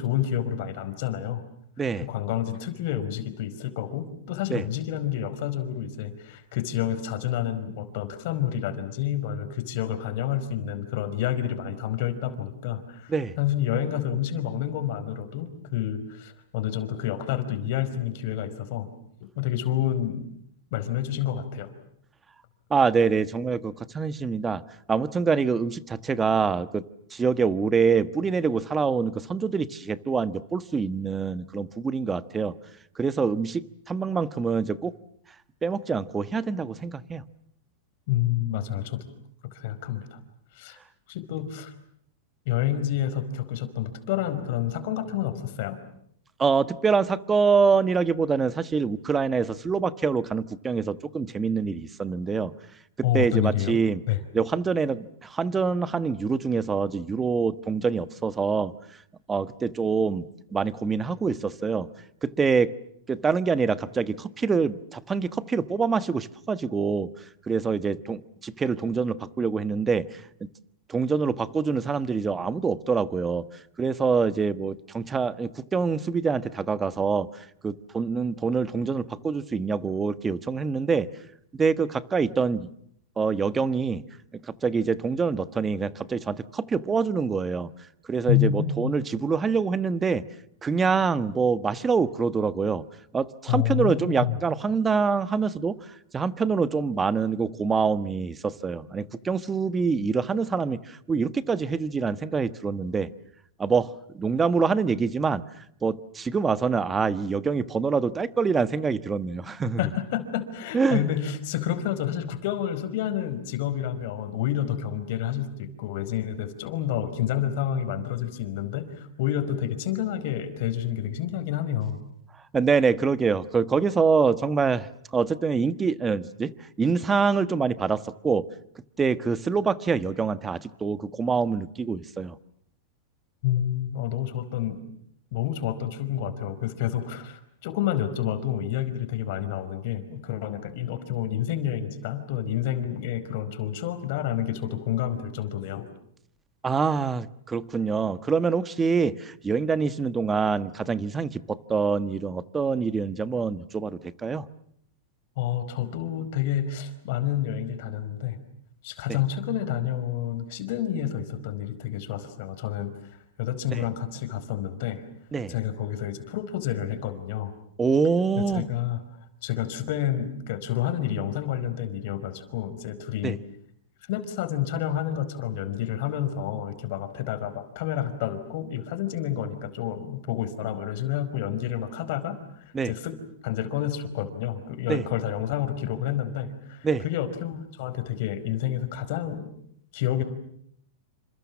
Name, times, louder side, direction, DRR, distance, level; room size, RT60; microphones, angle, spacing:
voice 1, 0.0-1.5 2.0-18.9 19.4-20.3 20.7-21.7 38.1-39.1 39.4-40.2 40.5-40.8 41.1-41.7 42.4-45.8 53.0-53.8 54.1-54.2 88.3-88.9 93.5-94.4 109.8-122.0 133.4-134.8 135.3-145.9 155.4-158.4 158.8-162.9 163.4-165.0 165.5-167.5 168.3-169.0 169.4-173.4 174.1-183.2 183.4-189.5 189.9-190.2, left 11 dB, 60° left, 9 dB, 4.9 m, -29 dB
voice 2, 22.7-24.6 24.9-26.8 27.1-32.6 32.9-34.9 35.6-37.2 46.4-52.5 53.0-54.0 54.3-58.7 59.3-61.9 62.2-62.7 63.1-67.1 67.5-70.5 70.9-73.4 73.8-81.1 81.5-82.7 83.2-84.0 84.3-87.7 88.1-90.2 90.6-92.8 93.1-95.8 96.1-103.1 103.6-105.4 105.8-109.9 110.7-111.1 122.5-124.9 125.1-128.5 129.0-132.4 146.6-154.4 159.1-159.2 163.7-163.9 165.3-165.5 167.8-168.7 173.2-173.3 182.7-182.9 184.9-185.0 186.8-187.0, right 5 dB, 15° right, 13 dB, 1.4 m, -25 dB
28.0 x 27.0 x 7.4 m, 0.68 s
hypercardioid pair, 130°, 0 cm